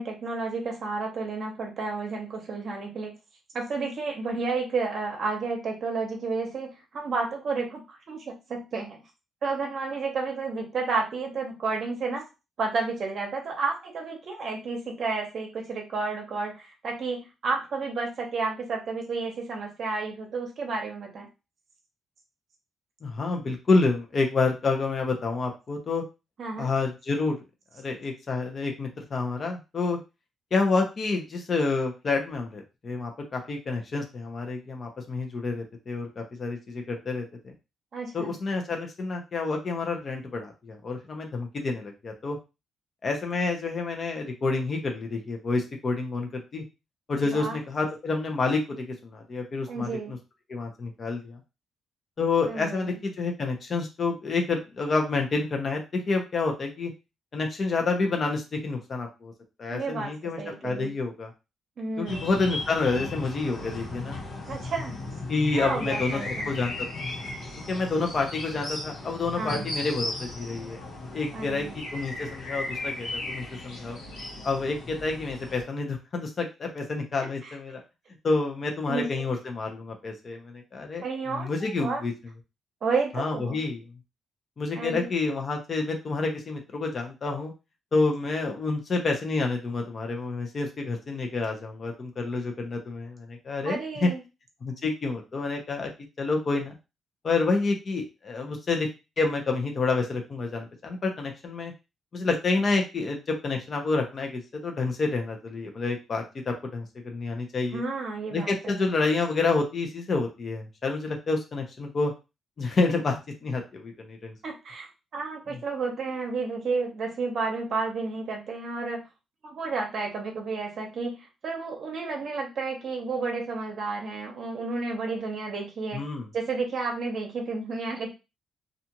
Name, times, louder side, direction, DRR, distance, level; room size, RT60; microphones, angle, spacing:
voice 1, 0.0-3.1 3.5-9.0 9.4-12.3 12.6-21.3 26.4-26.7 37.9-38.4 47.3-47.6 49.7-50.1 52.5-53.0 59.7-60.9 61.8-62.3 64.5-65.0 65.5-66.5 69.4-69.6 71.3-71.7 77.2-77.5 78.9-79.1 81.0-82.0 82.8-83.6 84.8-85.1 93.6-94.2 107.7-108.9 114.4-114.9 115.1-119.1 119.4-126.0 126.3-128.1, right 4 dB, 50° right, 1 dB, 0.8 m, -31 dB
voice 2, 23.0-26.0 26.6-27.4 27.7-30.0 30.5-37.5 38.1-42.4 43.0-46.6 47.1-50.2 50.5-51.4 52.2-56.9 57.3-59.3 59.6-61.3 62.0-64.2 65.3-66.7 67.7-70.8 71.1-74.0 74.4-77.8 78.2-82.1 83.1-83.8 84.6-87.5 87.9-94.1 94.6-95.9 96.2-96.7 97.2-98.9 99.2-101.7 102.1-107.8 108.3-112.1 112.6-114.4 115.5-115.6 125.9-126.3, left 3 dB, 40° left, 2 dB, 0.7 m, -28 dB
sound 1, 62.1-75.6, left 2 dB, 80° left, 1.1 m, -36 dB
2.5 x 2.4 x 2.8 m, 0.27 s
cardioid pair, 130°, 0 cm